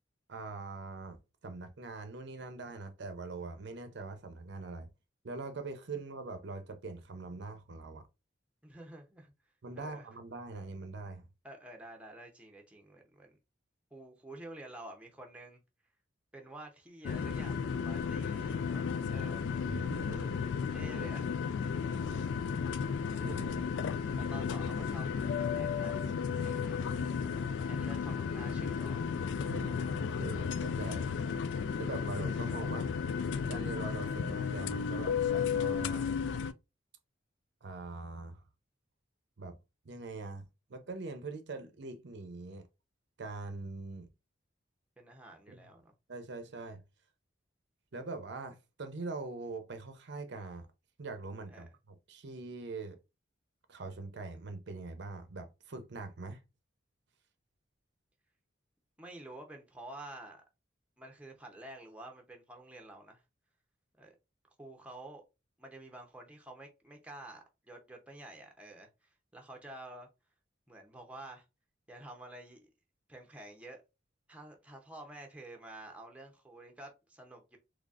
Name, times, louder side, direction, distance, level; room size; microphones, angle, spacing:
voice 1, 0.3-4.9 5.2-8.0 9.6-11.3 19.7-20.4 23.2-23.7 29.4-31.2 31.8-33.0 33.5-36.1 37.6-38.4 39.4-39.6 39.8-40.4 40.7-42.7 43.2-44.1 45.5-45.7 46.1-46.8 47.9-50.7 51.0-53.0 53.7-56.4, right 3 dB, 60° right, 0.6 m, -43 dB
voice 2, 8.6-9.3 9.8-10.1 11.4-13.4 13.9-15.6 16.3-17.6 17.8-19.5 20.7-21.2 24.2-25.1 25.4-26.8 27.7-29.0 45.0-45.9 51.5-51.7 59.0-60.4 61.0-63.2 64.0-64.2 64.6-65.2 65.6-70.1 70.7-71.5 71.9-72.7 73.1-73.8 74.3-77.6, right 1 dB, 5° right, 0.6 m, -50 dB
sound 1, 17.0-36.5, left 6 dB, 65° left, 0.3 m, -34 dB
3.9 x 3.1 x 2.4 m
head